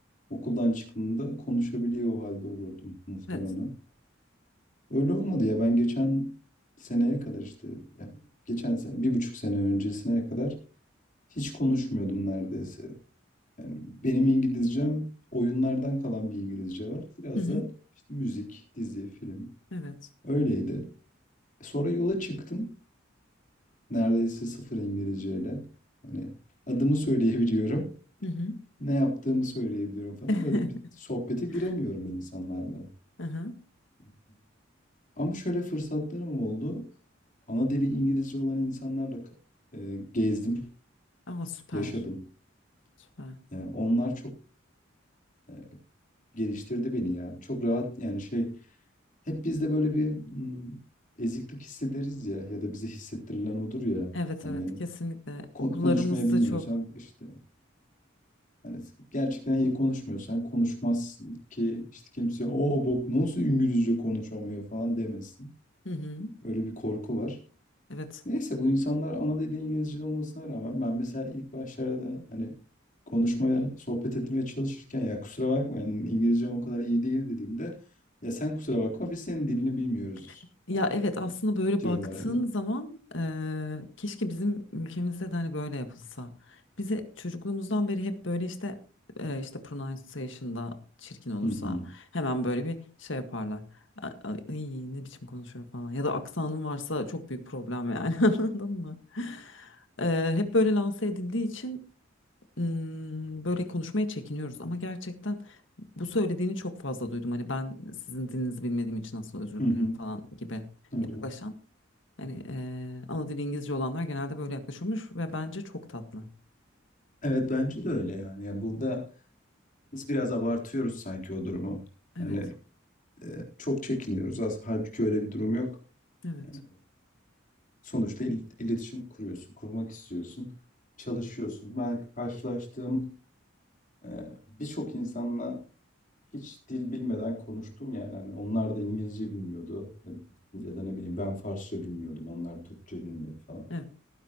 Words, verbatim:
Okuldan çıktığında konuşabiliyor o halde olurdum Evet. muhtemelen. Öyle olmadı ya. Ben geçen seneye kadar işte yani geçen sene, bir buçuk sene öncesine kadar hiç konuşmuyordum neredeyse. Yani benim İngilizcem oyunlardan kalan bir İngilizce var. Hı Biraz hı. da işte müzik, dizi, film Evet. öyleydi. Sonra yola çıktım. Neredeyse sıfır İngilizceyle. Hani adımı söyleyebiliyorum. Hı hı. Ne yaptığımı söyleyebiliyorum falan. Böyle bir sohbete giremiyorum insanlarla. Hı hı. Ama şöyle fırsatlarım oldu. Ana dili İngilizce olan insanlarla e, gezdim, Ama süper. yaşadım. Süper. Yani onlar çok e, geliştirdi beni ya. Çok rahat yani şey hep bizde böyle bir mm, eziklik hissederiz ya ya da bize hissettirilen odur ya. Evet, evet, Hani kesinlikle. ko- konuşmaya Okullarımızda çok. bilmiyorsan işte hani gerçekten iyi konuşmuyorsan konuşmazsın ki işte kimse o bu nasıl İngilizce konuşamıyor falan demesin. Hı hı. Öyle bir korku var. Evet. Neyse bu insanlar ana dili İngilizce olmasına rağmen ben mesela ilk başlarda hani konuşmaya, sohbet etmeye çalışırken ya kusura bakma yani İngilizcem o kadar iyi değil dediğimde ya sen kusura bakma biz senin dilini bilmiyoruz Ya evet, aslında böyle baktığın diyorlardı. zaman eee, keşke bizim ülkemizde de hani böyle yapılsa. Bize çocukluğumuzdan beri hep böyle işte eee, işte pronunciation'da çirkin Hı hı. olursa hemen böyle bir şey yaparlar. Ay, ay, ay, ne biçim konuşuyor falan. Ya da aksanın varsa çok büyük problem yani, anladın mı? Eee, hep böyle lanse edildiği için ım, böyle konuşmaya çekiniyoruz ama gerçekten bu söylediğini çok fazla duydum. Hani ben sizin dilinizi bilmediğim için nasıl Hı özür hı. dilerim falan gibi Hı hı. yaklaşan. Hani eee ana dili İngilizce olanlar genelde böyle yaklaşıyormuş ve bence çok tatlı. Evet bence de öyle yani. Yani burada biz biraz abartıyoruz sanki o durumu. Hani Evet, e, çok çekiniyoruz. Az, halbuki öyle bir durum yok. evet, Sonuçta il- iletişim kuruyorsun, kurmak istiyorsun, çalışıyorsun. Ben karşılaştığım e, birçok insanla hiç dil bilmeden konuştum yani. Hani onlar da İngilizce bilmiyordu. Ya da ne bileyim ben Farsça bilmiyordum, onlar Türkçe bilmiyordu falan. evet.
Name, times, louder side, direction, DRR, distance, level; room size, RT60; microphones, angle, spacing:
voice 1, 0.3-3.7 4.9-6.3 6.8-8.2 8.5-10.6 11.3-13.0 13.6-17.7 18.1-19.5 20.2-20.9 21.6-22.7 23.9-25.7 26.0-26.4 26.7-28.0 28.8-30.8 31.1-32.9 35.2-36.9 37.5-39.3 39.7-40.7 41.7-42.3 43.5-44.4 45.5-45.6 46.3-48.6 49.3-50.8 51.2-54.2 54.4-54.8 55.5-57.4 58.6-65.5 66.4-67.4 68.2-72.6 73.1-77.8 78.2-80.4 81.8-82.4 91.4-91.9 109.6-110.0 110.9-111.3 117.2-119.1 119.9-121.8 122.2-122.5 123.2-125.8 127.8-130.5 131.0-133.1 134.0-135.6 136.3-140.2 140.5-143.7, equal, 40° left, 0 dB, 4.0 m, -30 dB
voice 2, 28.2-28.6 30.3-30.7 31.5-31.6 33.2-33.6 41.3-41.9 43.2-43.4 54.1-55.5 55.8-56.6 65.9-66.4 67.9-68.2 80.7-88.8 89.2-91.8 92.1-93.6 94.0-101.8 102.6-105.6 106.0-110.7 111.2-111.6 112.2-116.3 118.8-118.9 122.2-122.4 126.2-126.5 143.7-143.8, left 1 dB, 65° left, 8 dB, 1.8 m, -32 dB
18.0 x 10.5 x 3.1 m, 0.36 s
head